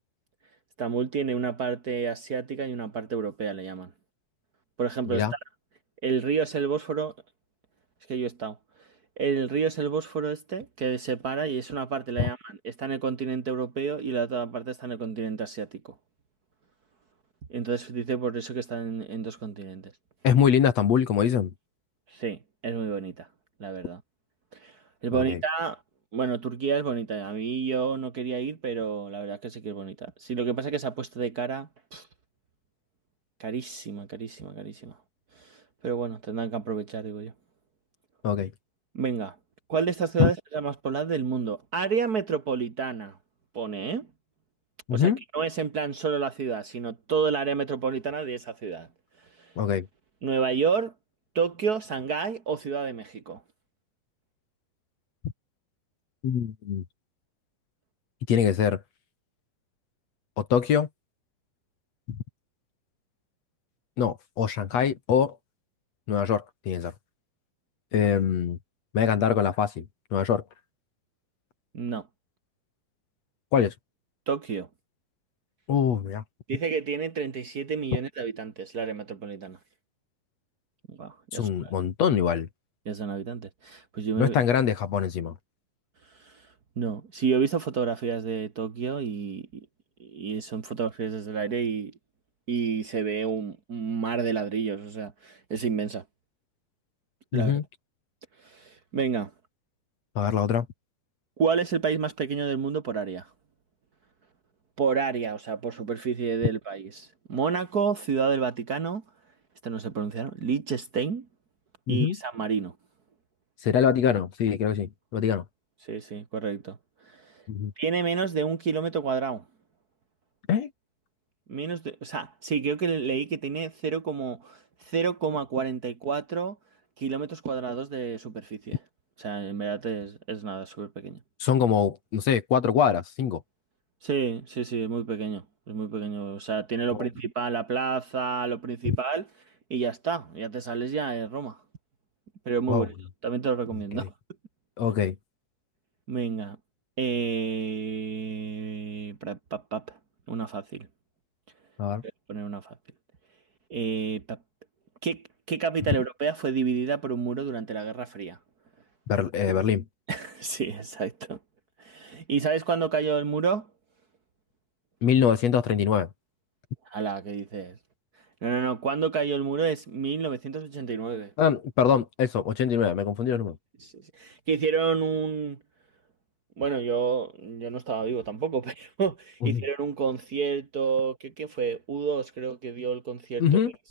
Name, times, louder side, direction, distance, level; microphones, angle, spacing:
voice 1, 0.8-3.9 4.8-5.4 6.0-7.1 8.1-8.9 9.2-15.8 17.5-19.9 22.1-23.3 23.6-24.0 24.5-25.8 26.1-32.1 33.4-35.0 35.3-37.3 38.9-39.3 39.7-43.2 43.5-44.1 44.9-48.9 49.4-49.5 50.2-50.9 51.3-53.4 71.7-72.1 74.3-74.7 76.5-79.6 81.0-81.7 82.8-84.3 86.0-89.6 90.0-91.9 92.5-96.0 97.3-97.6 98.4-99.3 101.4-103.3 104.8-109.0 109.6-111.2 111.9-112.7 115.8-117.4 117.8-119.4 121.5-126.6 127.0-128.8 129.2-131.2 134.0-139.2 139.7-141.6 142.4-142.9 143.2-144.1 146.1-146.6 147.0-150.0 150.3-150.9 152.3-152.7 153.7-154.4 155.0-158.4 160.1-161.4 161.8-163.7 166.8-167.8 168.4-171.3 173.8-175.6 176.6-183.6, right 6 dB, 35° right, 1.5 m, -30 dB
voice 2, 20.2-21.5 25.1-25.4 38.2-38.5 40.2-40.3 44.9-45.2 49.6-49.9 56.2-56.8 58.3-58.8 60.4-60.9 62.1-62.2 64.0-65.4 66.1-66.9 67.9-68.6 68.9-69.8 70.1-70.4 73.5-73.7 75.7-76.2 81.3-82.5 84.2-85.4 97.3-97.6 100.2-100.7 111.9-112.2 113.6-115.4 117.5-117.7 120.5-120.7 131.4-133.4 136.9-137.1 138.9-139.0 142.7-142.9 144.8-145.2 151.8-152.0 159.1-159.8 165.0-166.1 171.4-173.6 179.4-179.6 183.4-183.7, left 8 dB, 50° left, 2.7 m, -24 dB
omnidirectional pair, 4.3 m